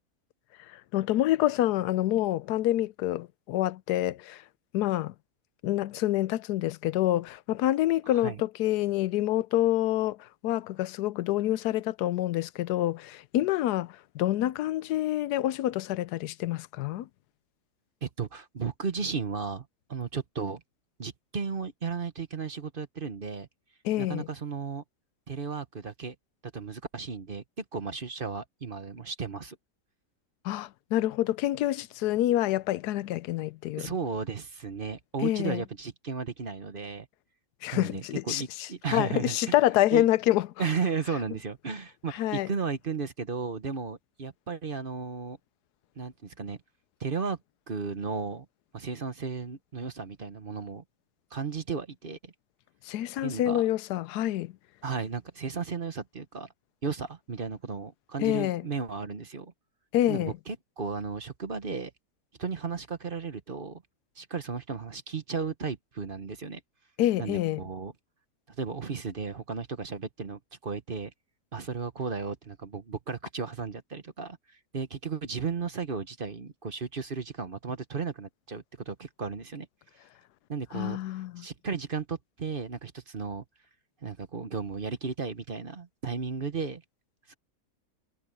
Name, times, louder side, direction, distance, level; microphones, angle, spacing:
voice 1, 0.7-4.4 4.7-5.1 5.6-17.1 23.8-24.3 30.4-33.9 35.2-35.6 37.6-40.5 42.2-42.5 52.9-54.5 58.2-58.6 59.9-60.3 67.0-67.6 80.7-81.5, left 14 dB, 90° left, 1.2 m, -27 dB
voice 2, 18.0-20.6 21.0-23.5 24.0-24.8 25.3-26.1 26.5-29.6 33.8-37.1 37.7-39.5 39.9-40.1 40.6-45.4 46.0-46.6 47.0-47.4 47.7-48.5 48.7-50.8 51.3-52.3 53.2-53.6 54.8-56.5 56.8-59.5 60.1-61.9 62.4-63.8 64.2-66.6 67.2-67.9 68.5-71.1 71.5-79.7 80.5-81.0 81.4-83.4 84.0-86.8 87.3-87.4, right 5 dB, 40° right, 1.1 m, -34 dB
omnidirectional pair, 1.7 m